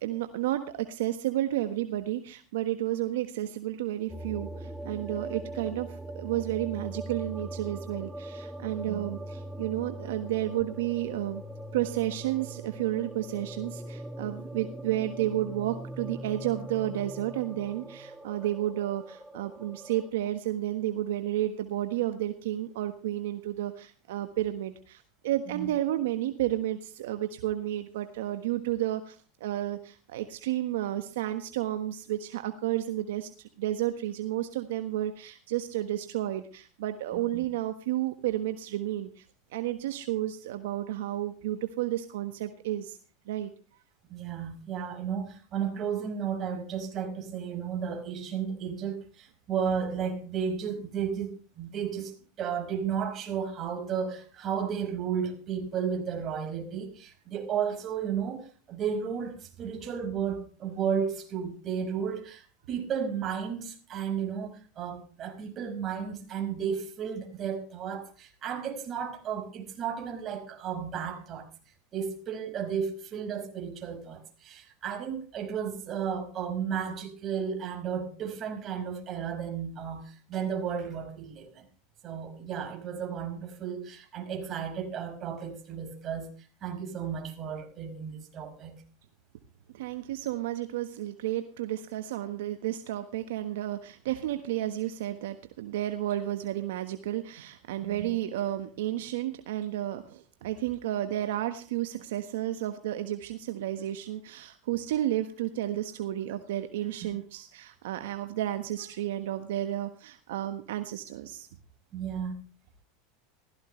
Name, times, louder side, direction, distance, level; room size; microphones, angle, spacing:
voice 1, 0.0-11.4 11.7-39.2 39.5-43.0 43.3-43.5 89.7-111.5, right 13 dB, 80° right, 1.3 m, -32 dB
sound 1, 4.1-20.1, right 1 dB, 5° right, 1.5 m, -41 dB
voice 2, 37.1-37.4 44.1-71.5 71.9-81.6 82.0-88.7 97.8-98.1 107.0-107.1 111.9-112.4, right 7 dB, 35° right, 5.1 m, -33 dB
16.0 x 14.5 x 3.2 m
supercardioid pair, 120°, 0 cm